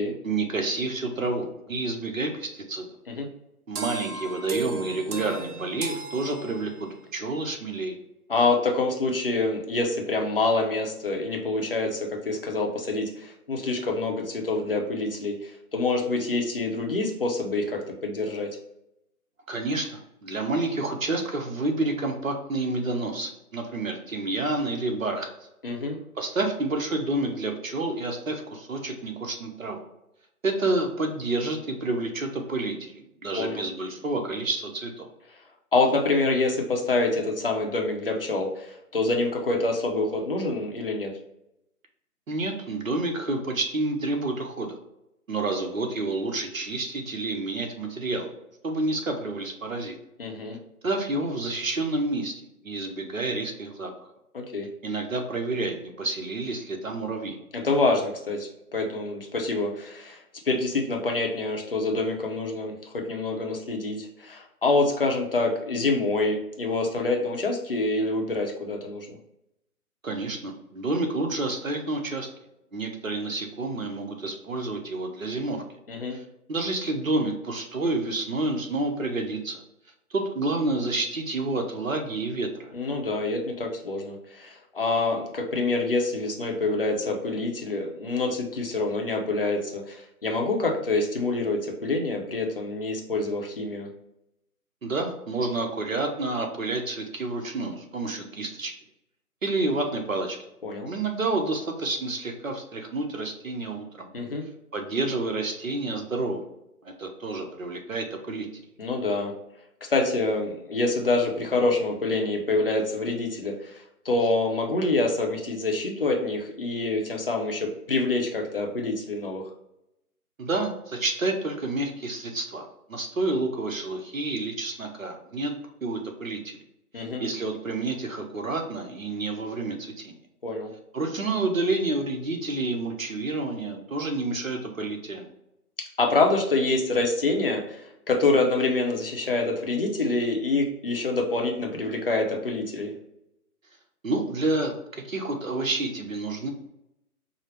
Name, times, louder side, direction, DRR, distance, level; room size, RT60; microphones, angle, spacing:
voice 1, 0.2-2.9 3.7-8.0 19.5-25.3 26.2-29.8 30.4-35.1 42.3-44.7 45.3-48.3 48.6-50.0 50.8-53.9 54.8-57.4 70.0-72.3 72.7-75.6 76.1-76.2 76.5-79.6 80.1-82.7 94.8-98.7 99.4-100.4 100.8-104.1 104.7-106.5 106.8-108.6 120.4-125.5 125.8-126.6 127.2-130.2 130.9-135.3 144.0-146.5, right 2 dB, 60° right, 3 dB, 0.9 m, -29 dB
sound 1, 3.8-7.0, right 4 dB, 85° right, 0.6 m, -36 dB
voice 2, 8.3-18.5 25.6-26.0 33.3-33.6 35.7-41.1 50.2-50.6 54.3-54.7 57.6-60.2 60.4-69.2 75.9-76.2 82.7-93.9 100.6-100.9 104.1-104.5 108.8-109.3 109.9-119.4 126.9-127.2 130.4-130.7 136.0-142.9, left 2 dB, 40° left, 1 dB, 0.7 m, -26 dB
4.9 x 2.0 x 3.2 m, 0.84 s
figure-of-eight pair, 145°, 45 cm